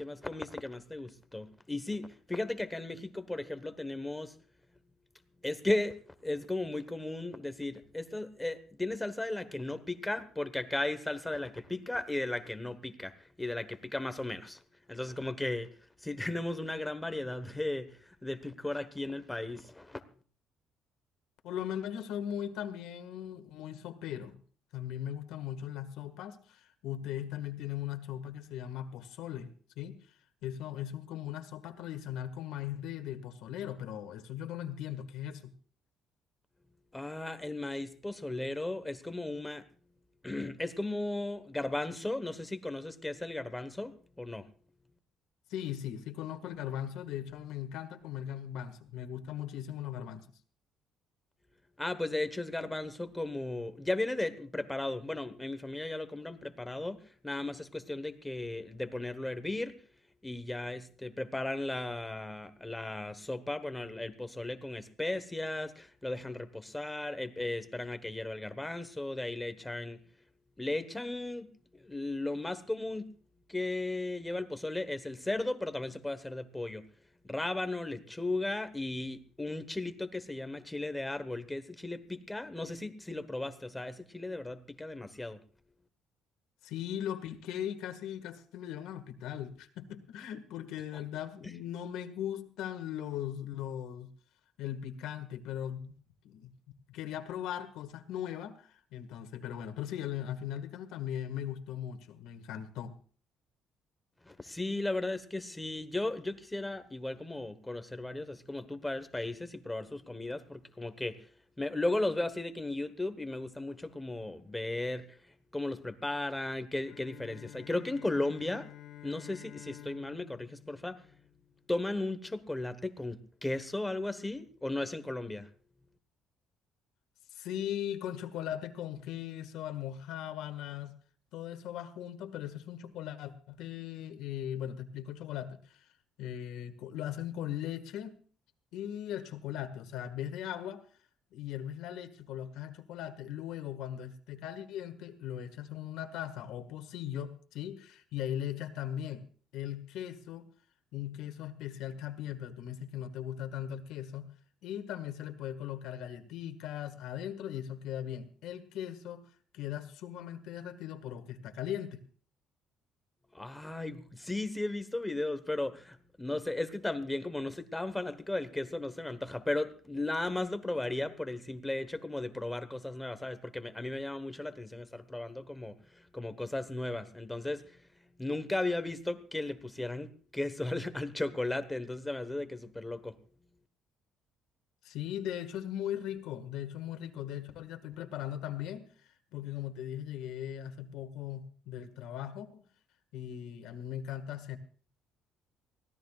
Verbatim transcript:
¿Qué más comiste? ¿Qué más te gustó? Y sí, fíjate que acá en México, por ejemplo, tenemos... Es que es como muy común decir, esta, eh, tiene salsa de la que no pica, porque acá hay salsa de la que pica y de la que no pica, y de la que pica más o menos. Entonces como que sí tenemos una gran variedad de, de picor aquí en el país. Por lo menos yo soy muy también, muy sopero. También me gustan mucho las sopas. Ustedes también tienen una sopa que se llama pozole, ¿sí? Eso, eso es como una sopa tradicional con maíz de, de pozolero, pero eso yo no lo entiendo. ¿Qué es eso? Ah, el maíz pozolero es como una... Es como garbanzo. No sé si conoces qué es el garbanzo o no. Sí, sí, sí conozco el garbanzo. De hecho, a mí me encanta comer garbanzo. Me gustan muchísimo los garbanzos. Ah, pues de hecho es garbanzo como... Ya viene de preparado. Bueno, en mi familia ya lo compran preparado. Nada más es cuestión de que de ponerlo a hervir y ya este, preparan la, la sopa, bueno, el, el pozole con especias, lo dejan reposar, eh, eh, esperan a que hierva el garbanzo, de ahí le echan... Le echan... Lo más común que lleva el pozole es el cerdo, pero también se puede hacer de pollo. Rábano, lechuga y un chilito que se llama chile de árbol, que ese chile pica, no sé si, si lo probaste, o sea, ese chile de verdad pica demasiado. Sí, lo piqué y casi, casi me llevan al hospital. Porque de verdad no me gustan los, los, el picante, pero quería probar cosas nuevas. Entonces, pero bueno, pero sí, al, al final de caso también me gustó mucho, me encantó. Sí, la verdad es que sí. Yo, yo quisiera igual como conocer varios, así como tú, varios países y probar sus comidas, porque como que me- luego los veo así de que en YouTube y me gusta mucho como ver cómo los preparan, qué, qué diferencias hay. Creo que en Colombia, no sé si, si estoy mal, me corriges porfa, toman un chocolate con queso, algo así, o no es en Colombia. Sí, con chocolate con queso, almojábanas, todo eso va junto, pero eso es un chocolate, eh, bueno, te explico el chocolate. Eh, co- lo hacen con leche y el chocolate, o sea, en vez de agua, hierves la leche, colocas el chocolate, luego cuando esté caliente lo echas en una taza o pocillo, ¿sí? Y ahí le echas también el queso, un queso especial también, pero tú me dices que no te gusta tanto el queso, y también se le puede colocar galletitas adentro y eso queda bien. El queso queda sumamente derretido porque está caliente. Ay, sí, sí he visto videos, pero no sé, es que también como no soy tan fanático del queso, no se me antoja, pero nada más lo probaría por el simple hecho como de probar cosas nuevas, ¿sabes? Porque me- a mí me llama mucho la atención estar probando como, como cosas nuevas. Entonces, nunca había visto que le pusieran queso al, al chocolate, entonces se me hace de que súper loco. Sí, de hecho es muy rico, de hecho es muy rico. De hecho, ahorita estoy preparando también, porque como te dije, llegué hace poco del trabajo y a mí me encanta hacer.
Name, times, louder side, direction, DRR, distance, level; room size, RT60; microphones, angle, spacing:
voice 1, 0.0-4.3 5.4-14.6 14.9-15.7 16.0-20.0 36.9-39.7 40.2-44.5 51.8-59.8 60.2-70.0 70.6-73.1 73.5-76.8 77.2-85.4 104.2-111.3 111.6-115.2 115.5-118.7 119.0-121.0 121.7-125.5 163.3-177.8 178.2-183.2, left 2 dB, 10° left, 11 dB, 1.3 m, -36 dB
voice 2, 21.4-24.4 24.7-29.9 30.4-35.5 45.5-50.3 86.6-94.1 94.6-95.9 96.2-96.5 96.9-102.9 127.3-131.0 131.3-135.9 136.2-138.2 138.7-140.9 141.3-149.2 149.5-150.5 150.9-154.3 154.6-159.2 159.5-162.0 184.8-192.6 193.1-194.6, left 10 dB, 85° left, 7 dB, 1.8 m, -39 dB
Bowed string instrument, 116.8-121.7, left 12 dB, 65° left, 1.7 m, -51 dB
23.5 x 17.0 x 2.5 m, 0.43 s
cardioid pair, 140°, 0 cm